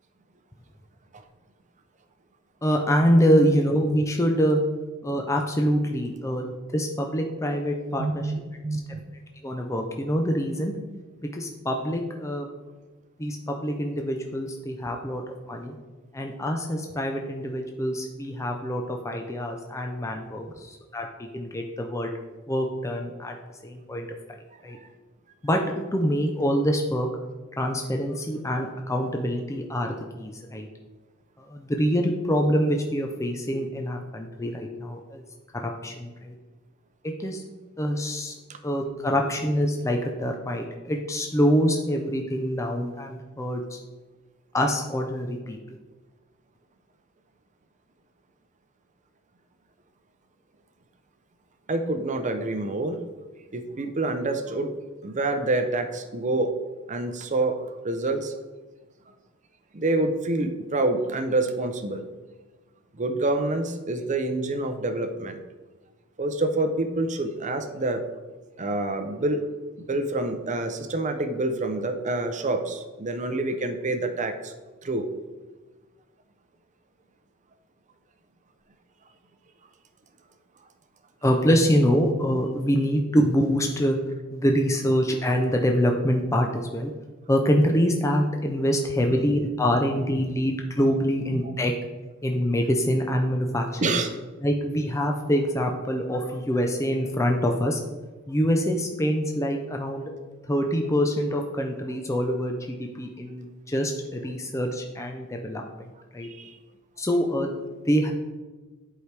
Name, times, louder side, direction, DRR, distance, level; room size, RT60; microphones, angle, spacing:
voice 1, 2.6-4.6 5.0-8.3 9.4-10.7 11.3-12.5 13.2-15.2 15.5-15.7 16.1-21.1 21.3-22.1 22.5-23.3 23.6-24.1 24.6-24.8 25.4-27.1 27.6-30.7 31.5-35.2 35.6-36.4 37.2-37.4 37.8-38.4 38.6-43.8 44.5-45.8 81.2-84.0 84.3-86.9 87.3-91.7 92.2-93.9 94.4-97.8 98.3-100.1 100.5-105.6 106.1-106.3 107.0-107.6 107.9-108.1, equal, 15° left, 2 dB, 0.5 m, -25 dB
voice 2, 8.0-9.0 24.7-24.8 38.5-38.6 51.7-53.0 53.5-54.7 55.0-56.5 56.9-58.3 59.7-62.1 62.9-65.4 66.2-68.0 68.6-69.4 69.8-74.5 74.8-75.1 91.3-91.5 93.8-94.2 106.2-106.6, right 2 dB, 35° right, 7 dB, 0.6 m, -27 dB
11.0 x 4.8 x 3.3 m, 1.3 s
head